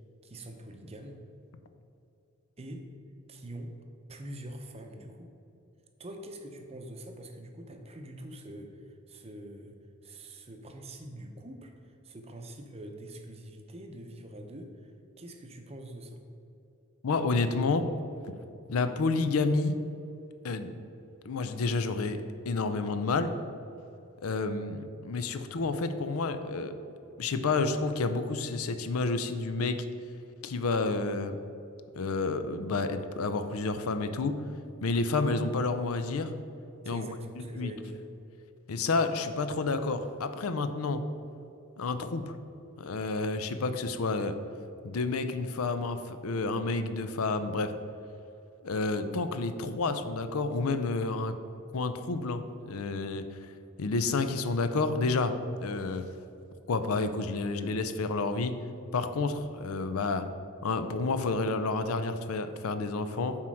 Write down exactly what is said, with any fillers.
qui sont polygames et qui ont plusieurs femmes du coup. Toi, qu'est-ce que tu penses de ça? Parce que du coup, tu n'as plus du tout ce, ce, ce principe du couple, ce principe euh, d'exclusivité, de vivre à deux. Qu'est-ce que tu penses de ça? Moi, honnêtement, la polygamie, euh, moi j- déjà j'aurais énormément de mal. Euh, mais surtout, en fait, pour moi, euh, je sais pas, je trouve qu'il y a beaucoup ce- cette image aussi du mec qui va euh, euh, bah, être- avoir plusieurs femmes et tout. Mais les femmes, elles ont pas leur mot à dire. Et C'est en gros, exactement ce que j'allais lui. dire. Et ça, je suis pas trop d'accord. Après, maintenant, un trouble, euh, je sais pas que ce soit euh, deux mecs, une femme, un, f- euh, un mec, deux femmes, bref. Euh, tant que les trois sont d'accord, ou même euh, un coin trouble, hein, euh, et les cinq qui sont d'accord, déjà, euh, pourquoi pas, écoute, je les, je les laisse faire leur vie. Par contre, euh, bah, hein, pour moi, il faudrait leur interdire de faire, de faire des enfants.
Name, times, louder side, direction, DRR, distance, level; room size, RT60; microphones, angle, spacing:
voice 1, 0.2-1.2 2.6-2.9 3.3-3.7 4.1-5.3 6.0-8.7 9.1-9.8 10.0-11.7 12.0-14.7 15.2-16.2 36.8-38.0, right 1 dB, 30° right, 4 dB, 0.7 m, -44 dB
voice 2, 17.0-17.9 18.7-19.7 20.4-20.7 21.2-22.2 22.5-23.3 24.2-26.7 27.2-29.8 30.4-31.4 31.9-34.4 34.8-36.3 36.9-37.1 37.4-37.7 38.7-41.0 41.8-42.4 42.8-44.4 44.8-47.7 48.6-51.3 51.7-53.2 53.8-56.0 56.7-58.5 58.9-60.3 60.6-63.4, left 3 dB, 80° left, 10 dB, 0.5 m, -30 dB
7.4 x 4.5 x 6.3 m, 2.7 s
head